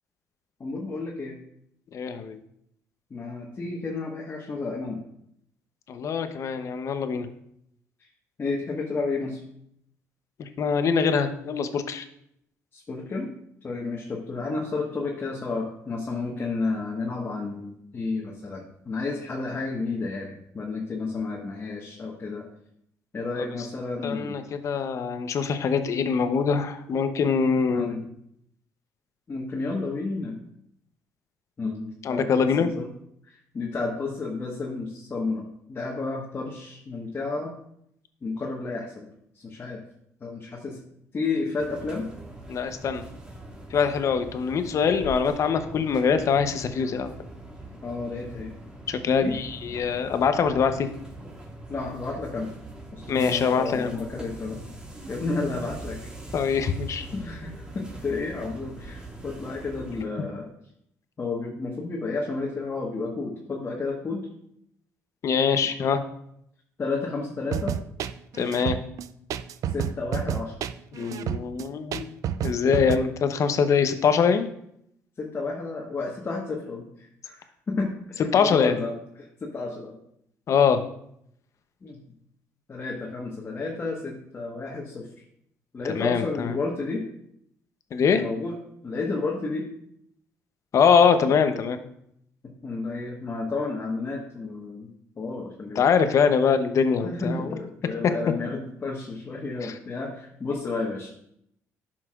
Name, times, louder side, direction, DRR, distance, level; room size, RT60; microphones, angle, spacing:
voice 1, 0.6-1.4 3.1-5.0 8.0-8.1 8.4-9.4 12.7-13.3 13.6-22.5 23.1-24.4 27.7-28.0 29.3-30.4 31.6-32.3 32.5-32.9 33.3-37.5 38.2-39.8 40.2-40.8 41.1-42.0 47.8-48.5 49.1-49.4 51.7-52.5 52.9-54.6 55.1-56.0 57.1-60.5 61.2-64.3 66.8-67.7 69.7-70.5 75.2-79.9 81.8-82.0 82.7-85.1 85.7-87.0 88.2-88.5 88.8-89.7 92.6-95.9 97.0-101.1, left 3 dB, 35° left, -2 dB, 1.4 m, -31 dB
voice 2, 1.9-2.4 5.9-7.3 10.4-12.0 24.0-28.0 32.0-32.7 42.5-43.0 43.7-47.1 48.9-50.9 53.1-53.9 56.3-57.1 65.2-66.0 68.4-68.8 70.9-72.2 72.4-74.5 78.3-78.7 80.5-80.8 86.0-86.6 87.9-88.2 90.7-91.8 95.8-97.5 99.6-99.7, left 6 dB, 55° left, 9 dB, 0.8 m, -23 dB
sound 1, 41.6-60.0, right 2 dB, 15° right, 2.0 m, -42 dB
sound 2, 67.5-73.0, right 9 dB, 65° right, 0.4 m, -30 dB
11.0 x 5.8 x 2.4 m, 0.73 s
supercardioid pair, 80°, 6 cm